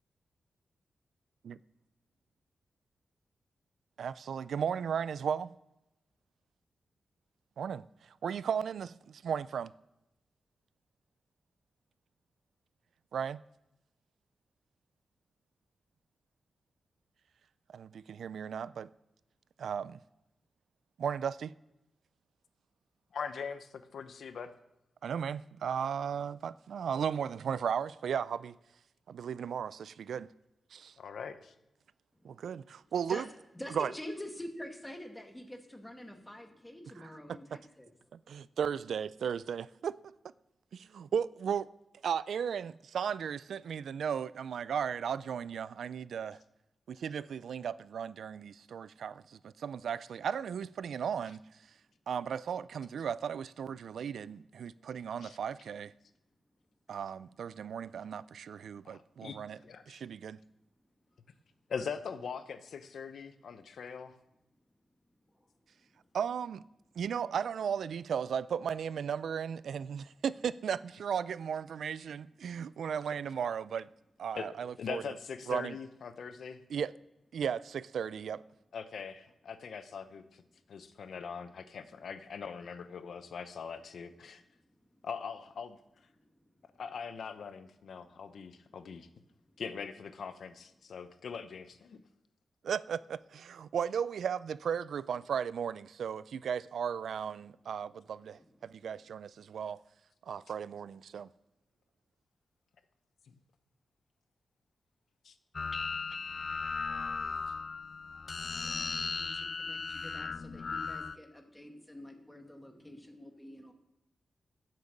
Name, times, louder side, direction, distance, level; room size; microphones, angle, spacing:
voice 1, 4.0-5.5 7.6-7.9 8.2-9.7 13.1-13.4 17.7-18.9 19.6-20.0 21.0-21.5 25.0-28.6 29.1-30.3 30.7-30.9 32.2-33.2 33.8-33.9 37.0-37.1 38.1-40.0 40.7-41.7 42.0-46.4 46.9-51.4 52.1-55.9 56.9-59.6 59.9-60.4 66.1-66.6 67.0-73.9 74.2-75.1 75.5-75.8 76.7-76.9 77.3-78.4 92.6-99.8 100.3-101.3, right 7 dB, 85° right, 0.3 m, -35 dB
voice 2, 23.1-24.5 31.0-31.5 55.2-55.4 58.8-59.4 59.6-60.0 61.7-64.2 74.3-74.5 74.8-76.6 78.7-80.4 80.7-84.4 85.0-85.7 86.8-89.1 89.6-92.0 103.3-103.4 105.2-105.4, left 6 dB, 75° left, 0.8 m, -42 dB
voice 3, 33.5-37.9 65.3-65.5 65.8-66.1 84.7-85.0 88.0-88.8 98.3-98.9 109.2-113.7, left 1 dB, 10° left, 1.7 m, -47 dB
sound 1, 105.5-111.2, left 4 dB, 45° left, 0.3 m, -37 dB
11.0 x 7.7 x 7.3 m
wide cardioid pair, 100°, 0 cm